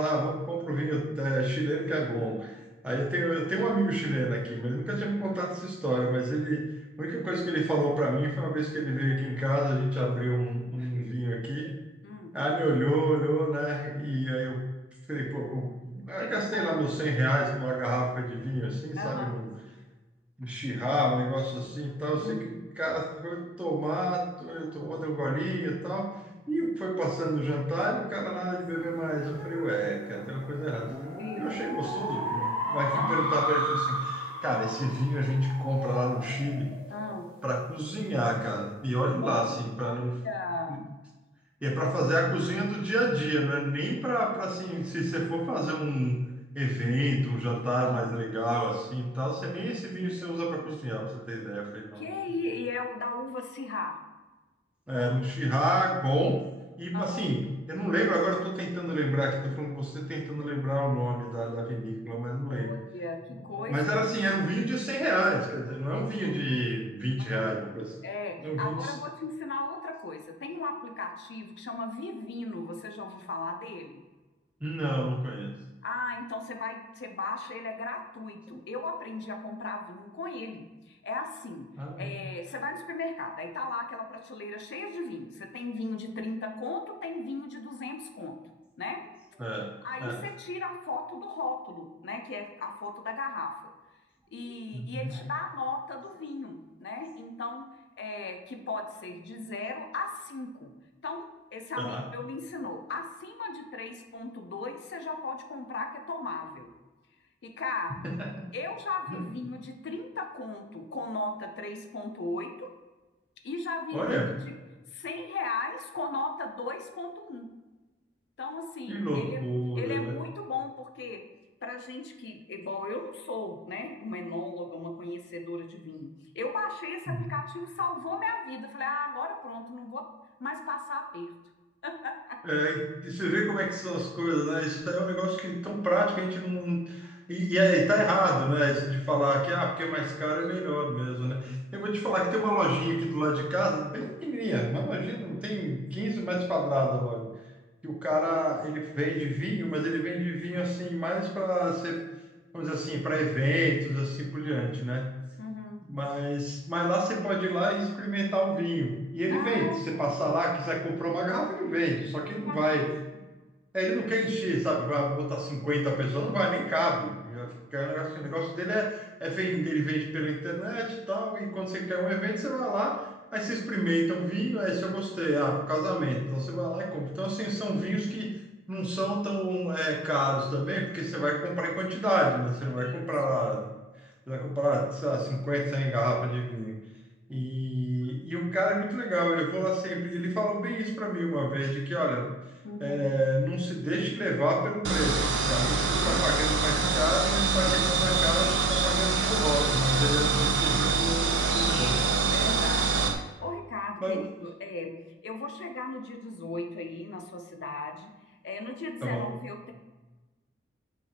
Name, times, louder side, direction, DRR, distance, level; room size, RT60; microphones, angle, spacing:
voice 1, 0.0-6.6 7.0-11.7 12.3-14.7 15.1-19.5 20.4-30.9 31.4-36.7 37.4-40.2 40.7-40.8 41.6-46.3 46.5-52.1 54.9-56.4 56.8-62.7 63.6-67.9 68.4-68.9 74.6-75.5 81.8-82.1 89.4-89.7 90.0-90.2 94.7-95.2 101.8-102.0 108.0-108.4 109.1-109.2 113.9-114.3 118.9-120.1 127.1-127.3 132.4-147.3 147.8-152.1 152.5-155.1 155.9-162.9 163.7-178.4 178.7-183.7 184.3-186.8 187.3-192.3 192.8-202.0 204.0-204.3 209.0-209.3, right 1 dB, 5° right, -1 dB, 0.5 m, -29 dB
voice 2, 12.0-12.3 16.2-16.7 19.0-19.3 22.2-22.5 31.2-31.5 32.9-33.2 36.9-37.3 39.2-40.8 41.8-41.9 47.8-48.2 52.0-54.0 56.9-57.3 62.4-64.0 67.3-67.5 68.0-74.0 75.8-81.7 82.0-88.4 88.8-89.0 89.8-93.5 94.3-97.7 98.0-100.7 101.0-106.7 107.4-108.1 108.5-112.7 113.4-114.5 114.9-117.5 118.4-119.4 119.7-121.2 121.6-126.1 126.4-130.0 130.4-131.3 131.8-132.4 155.4-155.8 159.3-160.0 162.5-162.8 182.8-183.1 192.6-193.1 195.9-196.2 202.3-204.9 205.2-208.1 208.4-209.7, left 3 dB, 70° left, 5 dB, 0.4 m, -36 dB
sound 1, 28.7-37.6, equal, 25° right, 1.0 m, -34 dB
sound 2, 194.8-203.1, right 4 dB, 85° right, 0.5 m, -25 dB
5.7 x 2.5 x 2.8 m, 1.1 s
head